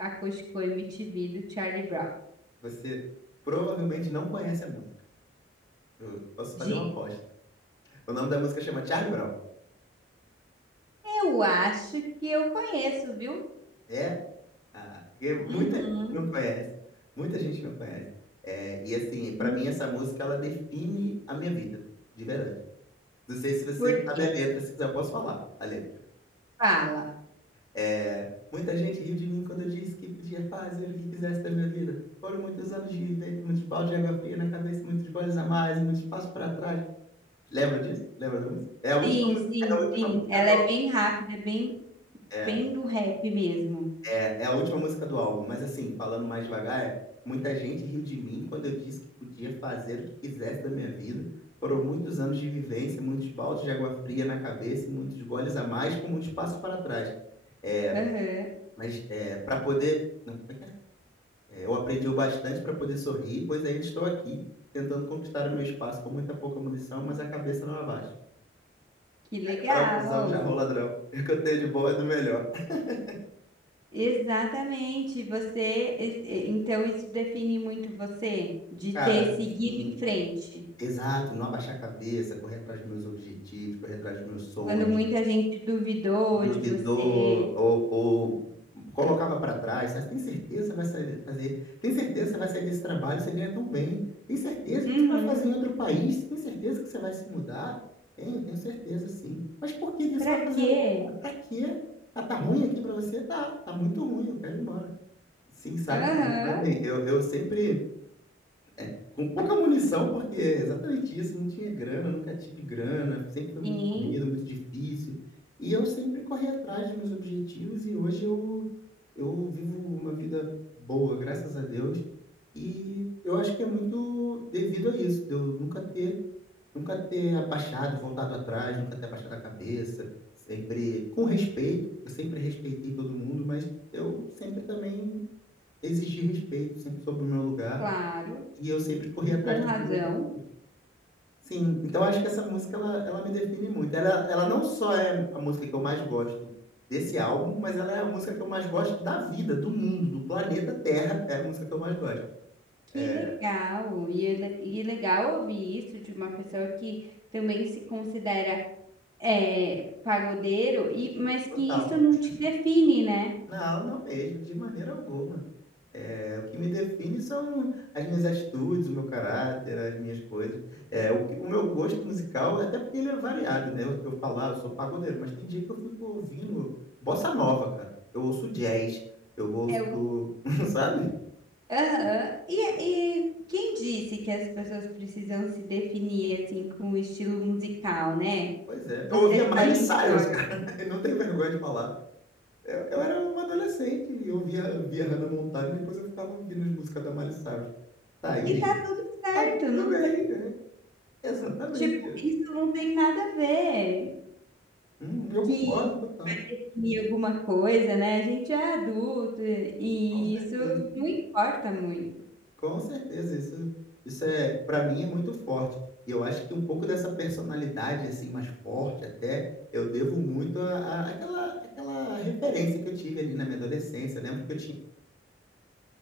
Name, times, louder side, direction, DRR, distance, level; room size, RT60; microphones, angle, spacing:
voice 1, 0.0-2.1 6.6-6.8 11.0-13.4 15.4-16.2 19.4-19.6 23.8-24.3 26.6-27.1 39.0-41.7 42.5-43.9 57.9-58.5 69.3-70.5 73.9-80.6 84.7-87.5 94.8-95.4 100.2-101.0 105.9-106.6 113.6-114.1 137.8-138.4 139.2-140.3 152.9-156.9 157.3-158.6 159.2-163.3 179.7-180.0 181.7-183.2 183.5-188.5 189.0-190.2 190.5-190.7 198.6-200.3 201.7-201.9 202.2-204.1 205.5-205.9 206.3-212.1, right 1 dB, 25° right, -2 dB, 3.4 m, -28 dB
voice 2, 2.6-3.0 3.4-4.8 6.0-7.1 8.1-9.3 13.9-14.2 14.7-15.8 16.1-16.6 17.2-18.0 18.4-21.7 22.1-22.5 23.3-25.8 27.7-28.3 28.5-29.9 30.2-31.9 32.2-36.8 37.5-40.6 42.3-42.6 44.0-46.9 47.2-48.9 49.2-51.2 51.6-57.1 57.6-58.0 58.8-60.0 60.3-60.4 61.5-64.4 64.7-68.0 69.5-73.2 78.9-79.3 79.6-80.0 80.8-84.9 86.4-88.5 88.9-91.5 91.8-94.0 94.3-97.7 98.2-101.8 102.2-104.9 105.6-107.8 108.8-108.9 109.2-112.2 112.5-115.0 115.6-118.6 119.2-120.5 120.8-122.0 122.5-125.7 125.9-126.1 126.7-129.9 130.5-131.8 132.0-133.6 133.9-135.2 135.8-136.7 137.1-137.8 138.6-140.1 141.5-146.3 146.9-152.2 152.9-153.3 161.7-161.9 163.5-165.4 165.9-175.6 176.0-176.7 177.0-177.9 178.1-179.0 179.4-181.1 188.7-191.9 192.6-197.6 198.2-198.7 199.3-199.5 199.7-200.5 201.2-202.3 205.0-206.3 210.1-210.8 212.6-213.7 214.1-215.7 216.1-218.9 219.2-219.4 219.7-224.7, equal, 20° left, -3 dB, 5.2 m, -30 dB
19.5 x 12.0 x 3.4 m, 0.68 s
head